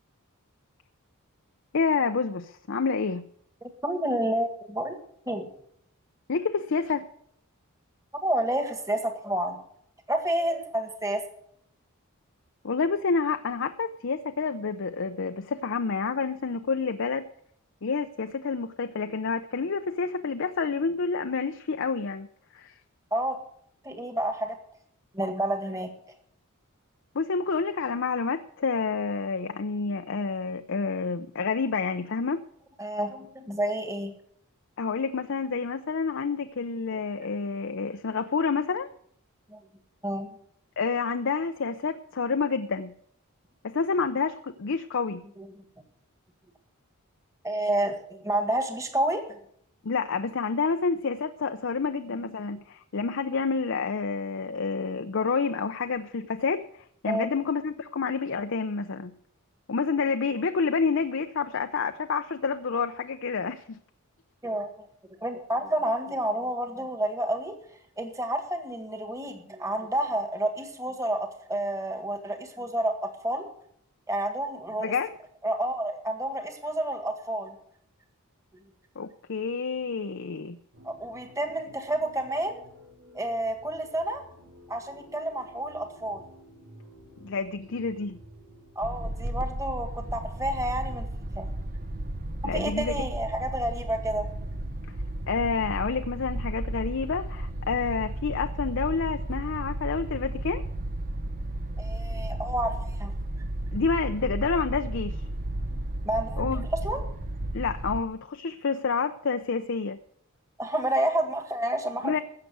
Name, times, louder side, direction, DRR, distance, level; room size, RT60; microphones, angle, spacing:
voice 1, 1.7-3.2 6.3-7.0 12.6-17.2 17.8-22.3 22.5-22.7 27.1-32.4 34.8-38.9 40.8-42.9 43.6-45.2 49.8-59.1 59.7-63.8 74.8-75.1 79.0-80.6 87.2-88.2 92.4-93.1 95.3-100.7 103.7-105.2 106.4-106.7 107.5-110.0 112.0-112.2, left 5 dB, 60° left, 7 dB, 0.6 m, -28 dB
voice 2, 3.6-5.0 5.3-5.5 8.2-9.6 10.1-11.2 23.1-23.4 23.8-24.6 25.1-25.9 32.8-34.1 36.9-37.0 39.5-39.6 40.0-40.3 45.4-45.5 47.4-49.2 57.1-57.3 64.4-64.9 65.2-67.5 68.0-73.5 74.1-74.9 75.4-77.6 80.8-82.7 83.2-84.2 84.7-86.2 88.8-91.1 91.4-91.5 92.5-94.3 101.8-103.1 106.0-106.5 106.8-107.0 110.6-112.2, right 1 dB, 15° right, 5 dB, 1.8 m, -29 dB
sound 1, 80.7-88.7, equal, 90° right, 5.2 m, -52 dB
sound 2, 88.8-108.0, right 1 dB, 40° right, 0.9 m, -33 dB
15.5 x 6.7 x 7.9 m, 0.67 s
head